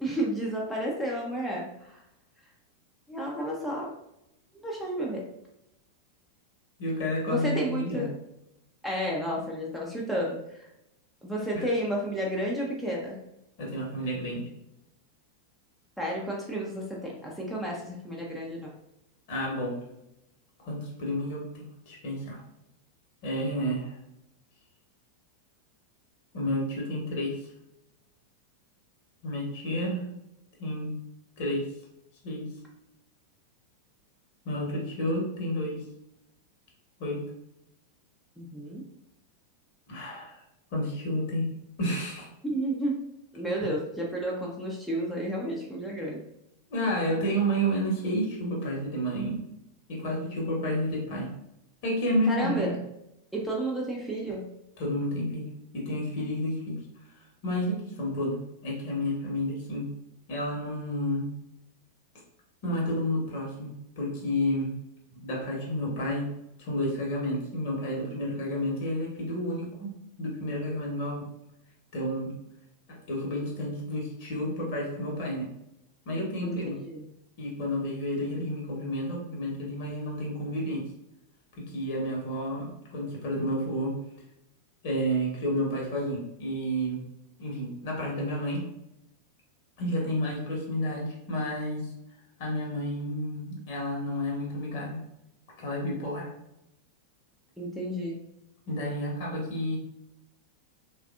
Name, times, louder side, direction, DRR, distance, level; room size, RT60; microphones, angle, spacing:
voice 1, 0.0-2.0 3.1-3.9 4.6-5.2 7.3-8.1 8.8-10.7 11.2-13.2 16.0-18.7 38.4-38.8 42.4-43.0 43.3-46.2 52.3-52.7 53.3-54.4 76.4-77.0 97.6-98.2, right 1 dB, ahead, -4 dB, 0.5 m, -31 dB
voice 2, 6.8-8.1 11.5-11.7 13.6-14.5 19.3-19.8 20.6-22.4 23.2-23.9 26.3-27.4 29.2-30.0 30.6-30.9 31.4-31.6 32.2-32.5 34.4-35.8 37.0-37.2 39.9-40.4 40.7-41.5 41.8-42.3 43.6-43.7 46.7-49.4 49.9-51.3 51.8-52.7 54.8-55.5 55.7-56.8 57.4-59.9 60.3-61.3 62.6-64.7 65.1-66.3 66.6-69.9 70.2-71.2 71.9-72.3 72.9-75.5 76.1-76.8 77.4-80.9 81.6-83.9 84.8-87.0 87.4-88.6 89.8-91.9 92.4-95.0 95.6-96.3 98.7-99.8, equal, 50° left, -2 dB, 1.1 m, -30 dB
3.2 x 2.4 x 2.4 m, 0.85 s
figure-of-eight pair, 90°, 0 cm